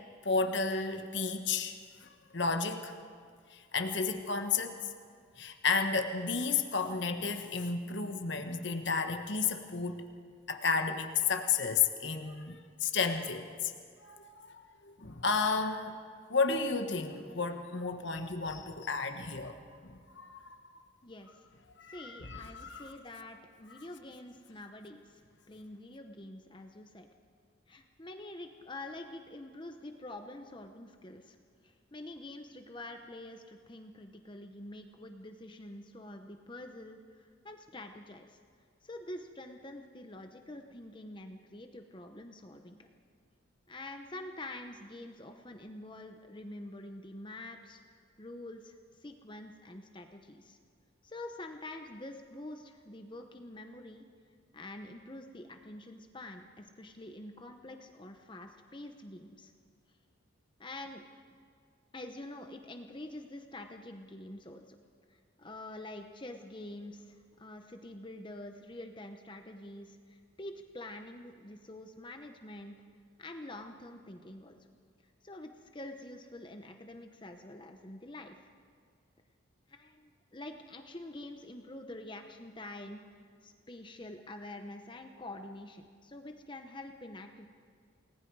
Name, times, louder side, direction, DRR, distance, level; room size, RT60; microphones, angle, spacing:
voice 1, 0.2-2.9 3.5-4.8 5.4-10.1 10.5-13.7 14.0-16.0 16.3-19.6 19.8-20.5 21.8-23.0, left 5 dB, 55° left, 6 dB, 1.3 m, -32 dB
voice 2, 21.0-21.4 21.9-25.2 25.5-27.1 27.7-31.4 31.6-38.4 38.8-42.9 43.7-47.8 48.2-50.6 51.0-54.0 54.5-59.5 60.6-61.0 61.9-64.8 65.1-72.8 73.2-74.6 75.2-78.5 79.7-83.0 83.4-87.5, left 1 dB, 25° left, 5 dB, 0.9 m, -46 dB
29.0 x 19.0 x 4.8 m, 2.1 s
head